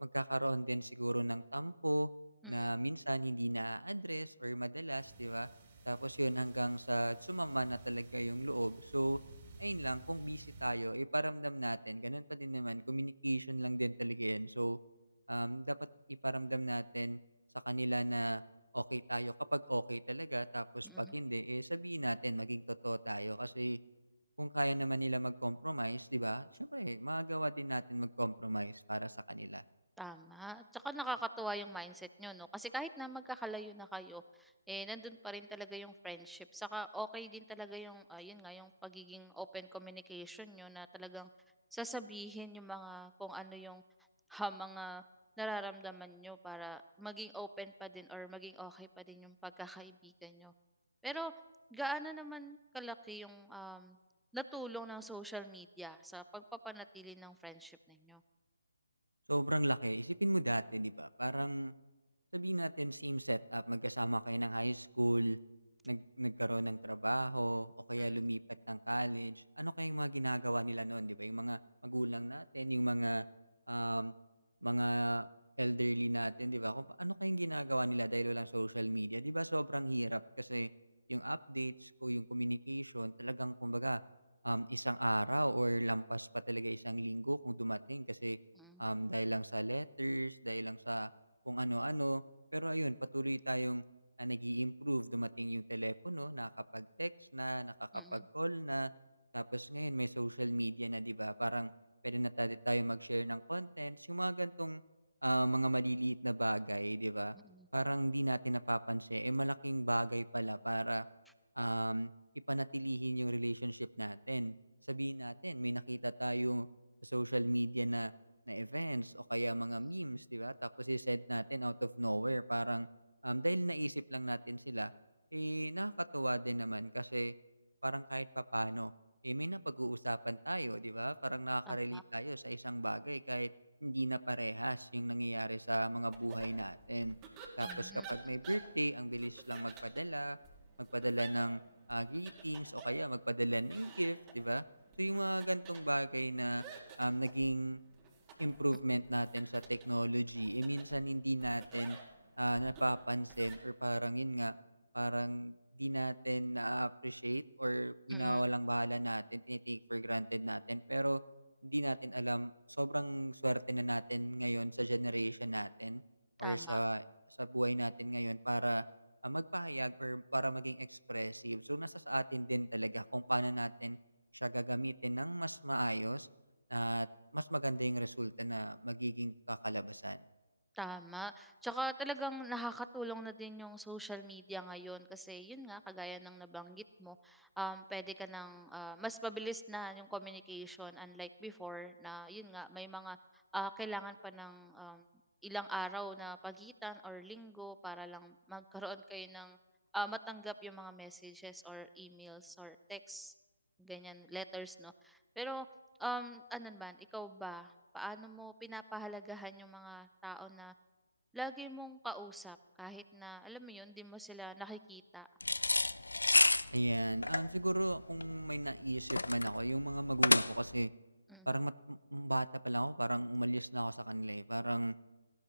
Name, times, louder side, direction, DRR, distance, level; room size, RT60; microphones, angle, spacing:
voice 1, 0.0-2.1 2.5-5.5 5.9-9.2 9.6-14.8 15.3-15.8 16.1-17.2 17.7-18.4 18.7-23.8 24.4-29.6 59.3-61.7 62.3-65.4 65.8-68.4 68.7-73.3 73.7-74.1 74.6-75.3 75.6-80.7 81.1-84.0 84.4-88.4 88.8-91.1 91.5-92.2 92.5-93.8 94.2-97.7 98.1-98.9 99.3-101.7 102.0-104.8 105.2-107.4 107.7-111.1 111.6-112.1 112.5-114.5 114.9-116.7 117.0-118.1 118.5-122.9 123.2-124.9 125.3-127.3 127.8-128.9 129.2-133.5 133.8-137.2 137.6-140.4 140.8-141.6 141.9-144.6 145.0-146.6 147.0-147.8 148.4-152.0 152.4-154.6 154.9-161.2 161.6-162.5 162.8-166.0 166.4-167.0 167.4-168.8 169.2-174.0 174.4-176.3 176.7-177.1 177.3-180.2 216.7-220.9 221.5-224.9, right 1 dB, 90° right, 18 dB, 0.5 m, -36 dB
voice 2, 2.4-2.7 20.8-21.1 30.0-41.3 41.7-43.8 44.3-45.0 45.4-50.5 51.0-51.3 51.7-54.0 54.3-58.2 68.0-68.2 88.6-88.8 97.9-98.3 107.4-107.7 131.7-132.0 137.6-138.1 158.1-158.4 166.4-166.8 180.7-193.2 193.5-195.1 195.4-199.6 199.9-203.3 203.8-205.7 206.0-210.7 211.3-215.3 221.3-221.5, right 1 dB, ahead, 12 dB, 0.4 m, -44 dB
sound 1, 5.0-10.7, right 3 dB, 40° right, 3.1 m, -55 dB
sound 2, 136.1-153.6, right 4 dB, 20° right, 2.0 m, -54 dB
sound 3, 215.4-220.8, left 2 dB, 75° left, 0.4 m, -31 dB
17.0 x 16.5 x 3.1 m, 1.2 s
figure-of-eight pair, 145°, 0 cm